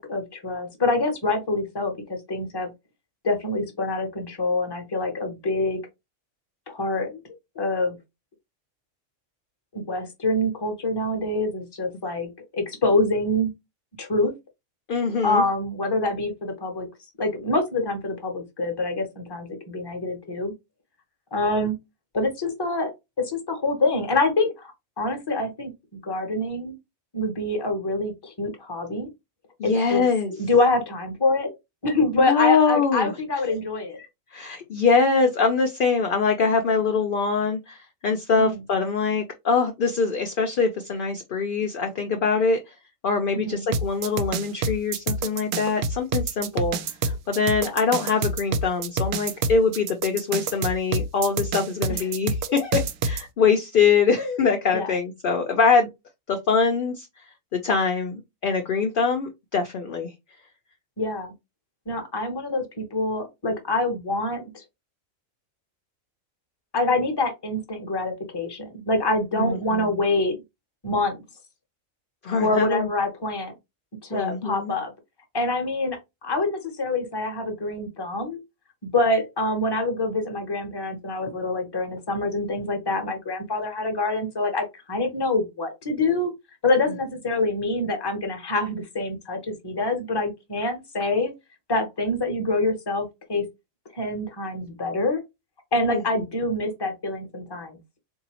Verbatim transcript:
of trust, but I guess rightfully so because things have definitely spun out of control, and I feel like a big part of Western culture nowadays is just like exposing truth. Mm-hmm. Um, whether that be for the public's, like most of the time for the public's good, but I guess sometimes it can be negative too. Um, but it's just a, it's just the whole thing. And I think, honestly, I think gardening would be a really cute hobby. It's yes. Just, do I have time for it? But no. I, I, I think I would enjoy it. Yes, I'm the same. I'm like, I have my little lawn and stuff, Mm-hmm. but I'm like, oh, this is, especially if it's a nice breeze, I think about it. Or maybe just like one little lemon tree or something like that, something simple. But then I don't have a green thumb, so I'm like, it would be the biggest waste of money. All of this stuff is going to be wasted, that kind of Yeah. thing. So if I had the funds, the time, and a green thumb, definitely. Yeah. No, I'm one of those people, like I want I I need that instant gratification. Like I don't want to hmm wait months for whatever I plant to pop hmm up. And I mean, I wouldn't necessarily say I have a green thumb, but um, when I would go visit my grandparents when I was little, like during the summers and things like that, my grandfather had a garden, so like I kind of know what to do. But that doesn't necessarily mean that I'm gonna have the same touch as he does. But I can say that things that you grow yourself taste ten times better. And like I do miss that feeling sometimes.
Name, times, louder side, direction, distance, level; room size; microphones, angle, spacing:
voice 1, 0.0-2.7 3.2-5.8 6.7-7.2 7.5-8.0 9.7-13.5 14.0-14.3 15.2-16.9 17.2-20.5 21.3-21.7 22.1-22.9 23.2-25.7 26.0-26.8 27.1-29.1 29.6-30.0 30.3-31.6 31.8-34.0 38.4-38.6 43.3-43.7 47.5-47.8 51.9-52.0 54.7-54.9 61.0-61.3 61.9-64.6 66.7-70.4 70.8-71.2 72.4-73.6 74.0-74.9 75.3-78.4 78.8-86.3 86.6-91.3 91.7-93.4 93.9-95.2 95.7-97.8, left 2 dB, 20° left, 0.8 m, -26 dB
voice 2, 14.9-15.4 29.6-30.3 32.1-33.1 34.0-42.7 43.0-46.8 47.0-55.9 56.3-57.1 57.5-60.1 69.3-69.8 72.2-72.9 74.1-74.7 95.9-96.0, left 5 dB, 55° left, 0.6 m, -23 dB
sound 1, 43.7-53.2, right 3 dB, 75° right, 0.9 m, -27 dB
3.8 x 2.7 x 2.9 m
omnidirectional pair, 1.3 m